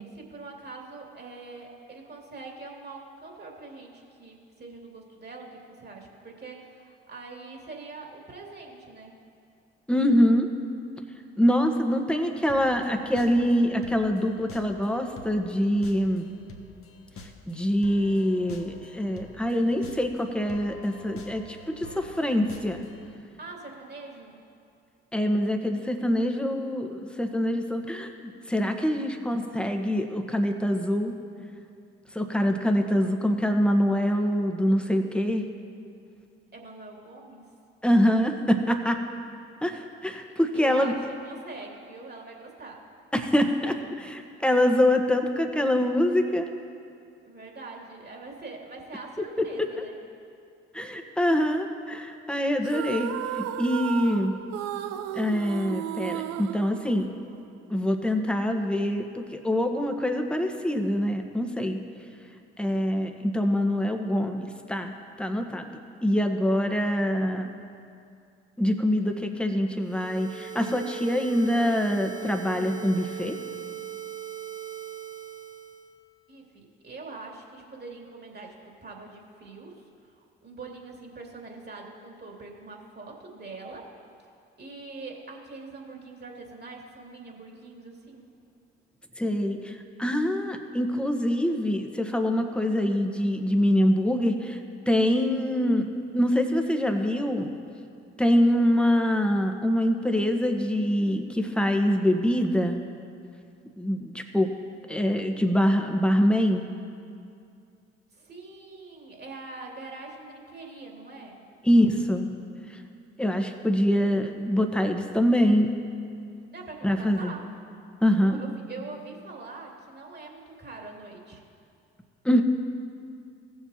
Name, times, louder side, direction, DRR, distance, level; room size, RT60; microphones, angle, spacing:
voice 1, 0.0-9.1 23.4-24.4 36.5-37.4 40.5-42.8 47.2-50.0 76.3-83.9 84.6-88.3 108.1-111.4 116.5-117.5 118.2-121.4, right 3 dB, 35° right, 0 dB, 2.8 m, -43 dB
voice 2, 9.9-10.5 11.4-16.2 17.5-22.8 25.1-31.1 32.1-35.4 37.8-39.0 39.6-40.9 43.1-46.5 50.7-54.4 55.1-57.1 57.7-61.8 62.6-64.9 65.2-65.6 66.0-67.5 68.6-73.4 89.2-94.6 94.9-95.9 96.1-97.5 98.2-102.8 103.8-104.5 104.9-106.7 111.6-112.3 113.2-115.7 116.8-117.3 118.0-118.4 122.2-122.4, equal, 5° left, 5 dB, 1.4 m, -24 dB
sound 1, 12.5-23.2, left 3 dB, 50° left, 1.3 m, -47 dB
sound 2, 52.6-57.5, right 11 dB, 60° right, 0.6 m, -34 dB
sound 3, 69.8-75.9, right 10 dB, 15° right, 1.3 m, -39 dB
18.0 x 7.5 x 2.9 m, 2.4 s
figure-of-eight pair, 45°, 29 cm